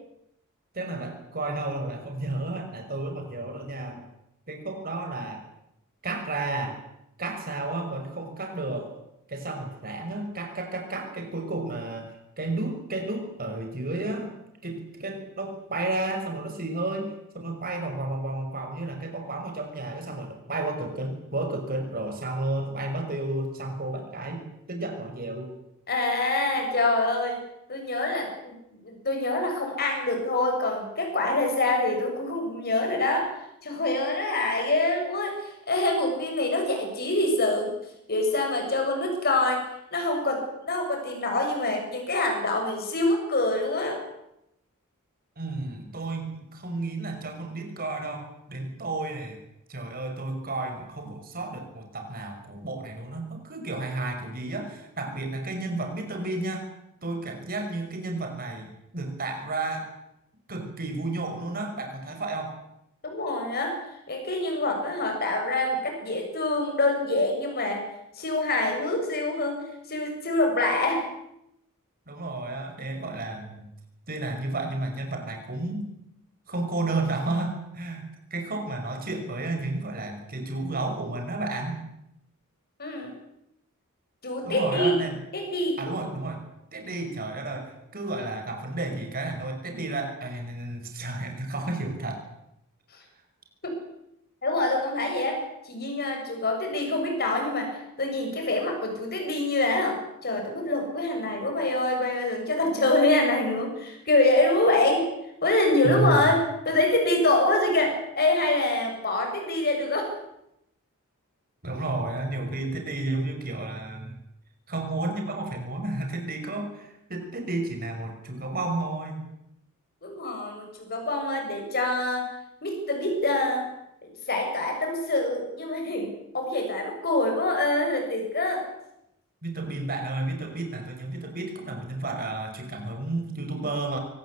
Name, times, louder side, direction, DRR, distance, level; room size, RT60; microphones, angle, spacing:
voice 1, 0.7-4.0 4.5-5.4 6.0-6.8 7.2-8.9 9.3-12.1 12.4-14.3 14.6-25.5 45.4-49.4 49.7-56.7 57.0-59.9 60.5-62.6 72.1-73.7 74.1-75.9 76.5-81.8 84.4-85.2 85.8-86.4 86.7-92.2 105.8-106.3 111.6-114.1 114.7-119.2 129.4-134.0, right 2 dB, 45° right, 4 dB, 5.7 m, -32 dB
voice 2, 25.9-27.4 27.7-33.3 33.6-37.7 38.1-39.6 39.9-44.0 63.0-63.8 64.1-67.8 68.2-69.6 69.9-71.1 82.8-83.1 84.2-85.0 85.3-85.8 93.6-93.8 94.4-97.7 98.0-100.0 100.2-105.1 105.4-110.1 120.0-122.3 122.6-123.7 124.0-128.6, left 2 dB, 45° left, 3 dB, 7.9 m, -25 dB
23.5 x 19.5 x 8.5 m, 0.82 s
head